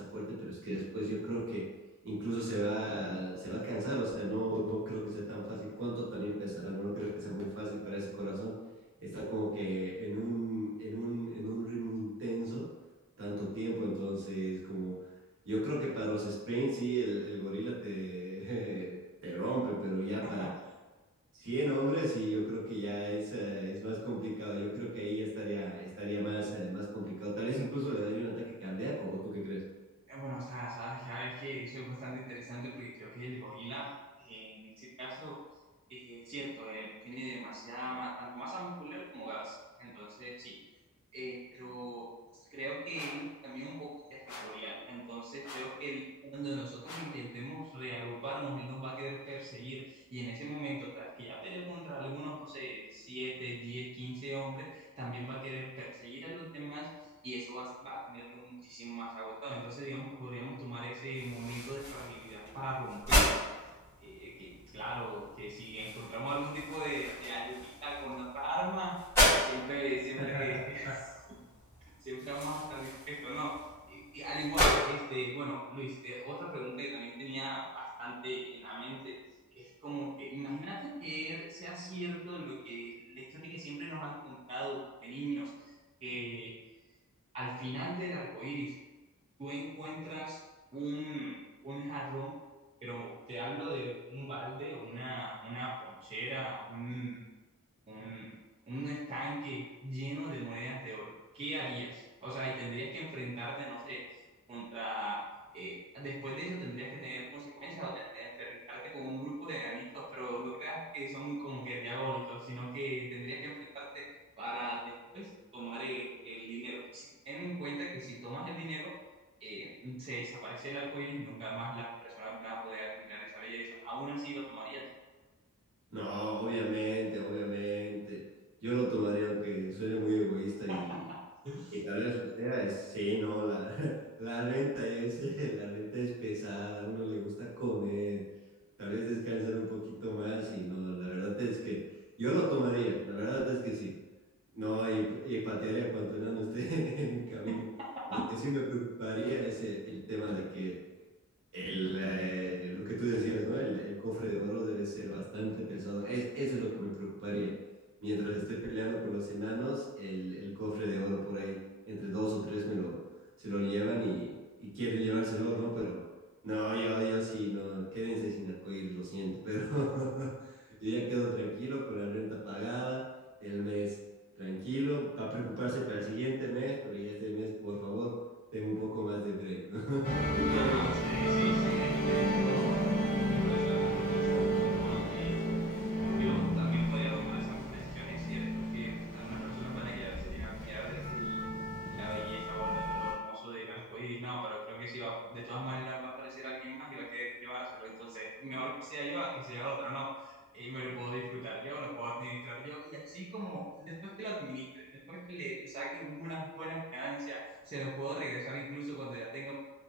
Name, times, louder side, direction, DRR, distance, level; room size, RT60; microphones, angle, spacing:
voice 1, 0.0-1.6 2.0-8.5 9.0-12.7 13.2-15.0 15.4-20.5 21.3-29.6 70.2-70.9 125.9-128.2 128.6-131.0 131.7-133.9 134.2-138.2 138.8-141.8 142.2-143.9 144.5-147.6 148.1-150.8 151.5-157.5 158.0-161.6 161.8-163.0 163.4-166.0 166.4-173.0 173.4-174.0 174.4-178.1 178.5-180.9 181.7-181.9, right 1 dB, 60° right, -6 dB, 1.0 m, -35 dB
voice 2, 30.1-35.4 35.9-40.6 41.1-42.1 42.5-63.7 64.0-70.9 72.0-73.5 73.9-79.2 79.6-85.7 86.0-86.5 87.3-88.7 89.4-90.4 90.7-92.4 92.8-97.2 97.9-98.3 98.7-104.0 104.5-105.2 105.5-114.0 114.4-118.9 119.4-124.9 130.7-131.2 131.4-131.8 147.5-147.6 148.1-148.2 180.5-182.7 183.3-185.3 186.2-191.4 191.9-209.5, right 1 dB, 25° right, -9 dB, 0.5 m, -40 dB
sound 1, 42.9-43.3 44.2-44.6 45.4-45.8 46.8-47.2, left 1 dB, 80° left, 0.6 m, -46 dB
sound 2, 61.1-74.8, equal, 10° left, 1.1 m, -35 dB
sound 3, 180.0-193.1, right 1 dB, 40° left, 0.6 m, -32 dB
2.8 x 2.5 x 2.5 m, 1.2 s
head